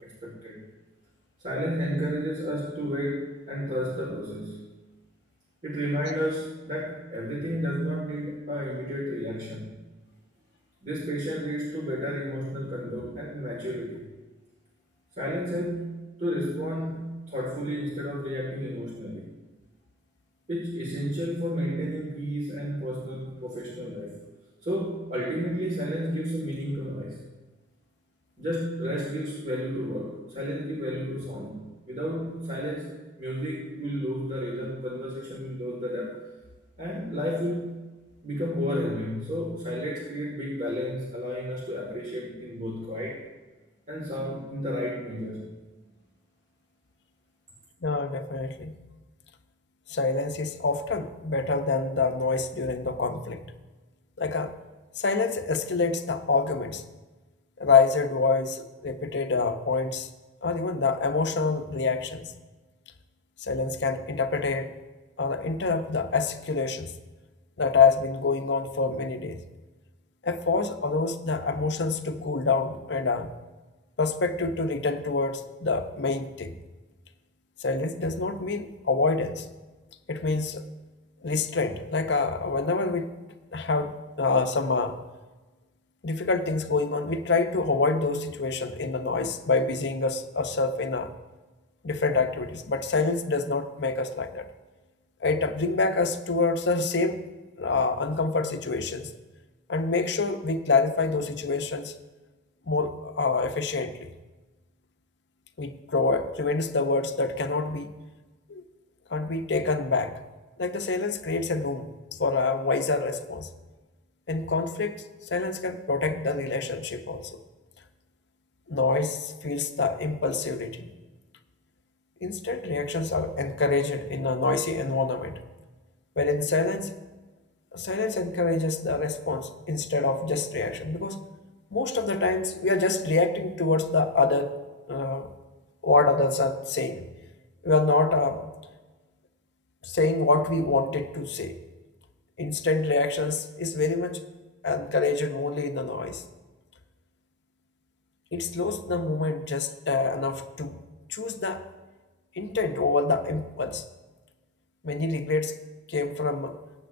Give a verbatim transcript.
expected. Silence encourages us to wait and trust the process. It reminds us that everything does not need an immediate reaction. This patience leads to better emotional control and maturity. Silence helps to respond thoughtfully instead of reacting emotionally. It's essential for maintaining peace and personal professional life. So ultimately, silence gives a meaning to noise. Just rest gives value to work. Silence gives value to sound. Without silence, music will lose the rhythm, conversation will lose the depth, and life will become overwhelming. So silence create big balance, allowing us to appreciate in both quiet and sound in the right measure. Yeah, definitely. Silence is often better than the noise during the conflict. Like a silence escalates the arguments, raised voice, repeated uh, points, or even the emotional reactions. Silence can interpret or interrupt the escalations that has been going on for many days. A pause allows the emotions to cool down and uh, perspective to return towards the main thing. Silence does not mean avoidance. It means restraint. Like uh, whenever we have uh, some uh, difficult things going on, we try to avoid those situations in the noise by busying us ourselves in uh, different activities. But silence does not make us like that. It bring back us towards the same uh, uncomfort situations and make sure we clarify those situations more uh, efficiently. We provide, prevents the words that cannot be can't be taken back. Like the silence creates a room for a wiser response. In conflicts, silence can protect the relationship also. Noise feels the impulsivity. Instant reactions are encouraged in a noisy environment, where in silence, silence encourages the response instead of just reaction. Because most of the times we are just reacting towards the other, uh, what others are saying. We are not uh, saying what we wanted to say. Instant reactions is very much encouraged only in the noise. It slows the movement just uh, enough to choose the intent over the impulse. Many regrets came from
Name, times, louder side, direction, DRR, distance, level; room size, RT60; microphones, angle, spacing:
voice 1, 0.0-0.6 1.4-4.6 5.6-9.8 10.8-14.1 15.2-19.3 20.5-24.2 24.6-27.2 28.4-36.1 36.8-37.8 38.2-43.2 43.9-45.5, equal, 40° right, -3 dB, 1.9 m, -32 dB
voice 2, 47.8-48.7 49.9-53.4 54.2-54.5 55.0-56.8 57.6-60.1 60.4-62.3 63.4-64.7 65.2-66.9 67.6-69.4 70.2-73.3 74.0-76.6 77.6-79.5 80.1-80.6 81.2-83.1 83.5-85.0 86.0-91.1 91.8-94.4 95.2-97.2 97.6-99.1 99.7-101.9 102.7-104.1 105.6-107.9 108.5-108.6 109.1-110.1 110.6-111.9 112.2-113.5 114.3-115.0 115.3-117.4 118.7-120.9 122.2-125.4 126.2-126.9 127.7-131.2 131.7-134.5 134.9-135.3 135.8-137.1 137.6-138.4 139.8-141.6 142.4-144.2 144.6-146.2 148.3-150.8 151.1-151.6 152.3-153.8 154.8-155.6 155.9-156.6, left 3 dB, 60° left, 7 dB, 0.7 m, -26 dB
21.0 x 8.6 x 2.6 m, 1.2 s
head